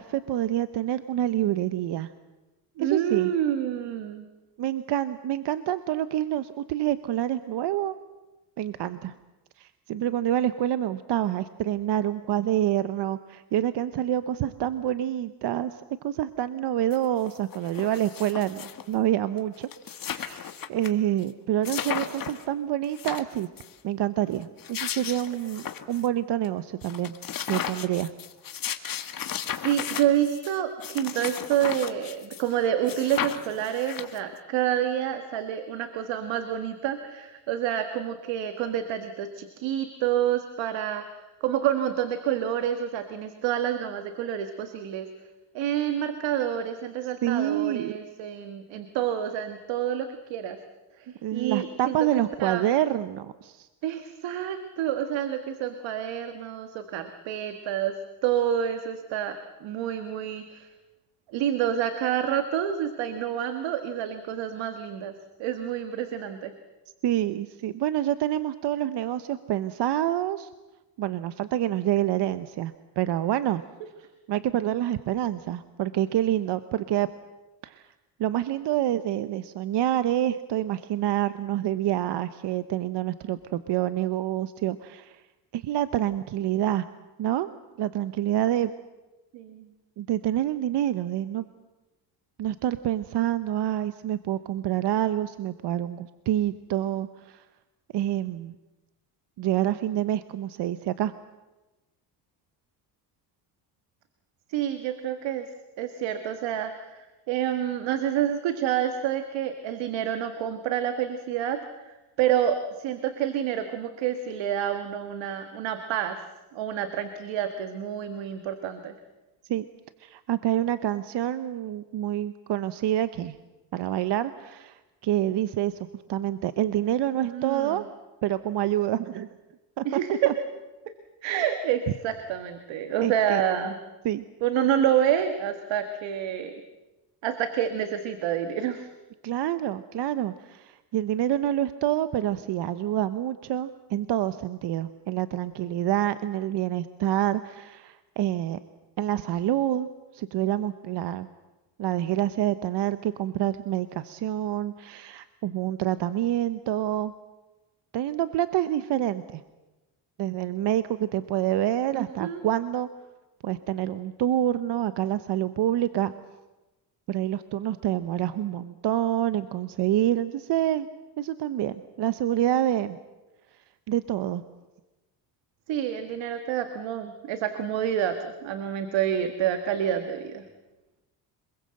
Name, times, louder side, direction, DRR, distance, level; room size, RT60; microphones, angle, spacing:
voice 1, 0.0-2.1 2.8-3.3 4.6-7.9 8.6-9.1 9.6-18.6 18.9-23.5 23.8-27.1 27.5-28.1 47.2-47.9 51.2-53.7 67.0-70.5 71.0-73.6 74.3-77.1 77.6-77.9 78.2-85.2 85.5-86.9 87.2-87.5 87.8-88.7 90.0-91.4 92.4-97.4 97.9-98.5 99.4-101.1 119.5-119.6 120.0-123.4 123.7-127.8 128.2-129.3 129.8-129.9 130.3-130.4 133.0-133.4 134.0-134.2 139.2-148.6 149.0-151.3 151.8-157.1 157.9-159.4 160.2-162.9 163.4-166.1 167.1-170.9 171.2-173.0 173.9-174.4, right 12 dB, 65° right, 12 dB, 1.0 m, -27 dB
voice 2, 2.8-4.3 29.6-41.0 41.4-45.1 45.5-50.6 51.3-51.9 52.4-52.6 53.8-57.9 58.2-60.7 61.3-65.1 65.4-66.5 89.3-89.7 104.5-105.5 105.8-111.6 111.9-116.2 116.5-118.9 127.2-127.8 129.9-130.3 131.2-133.8 134.4-136.6 137.2-138.9 161.9-162.4 175.7-178.2 178.4-180.4, right 10 dB, 85° right, 8 dB, 1.7 m, -28 dB
sound 1, 16.9-17.0 17.3-18.9 19.4-19.5 19.6-20.9 21.2-21.3 21.6-22.4 22.8-23.7 24.4-26.1 26.4-26.5 26.8-32.6 32.9-34.4, left 9 dB, 50° left, 1.9 m, -35 dB
26.5 x 21.5 x 7.8 m, 1.1 s
cardioid pair, 100°, 44 cm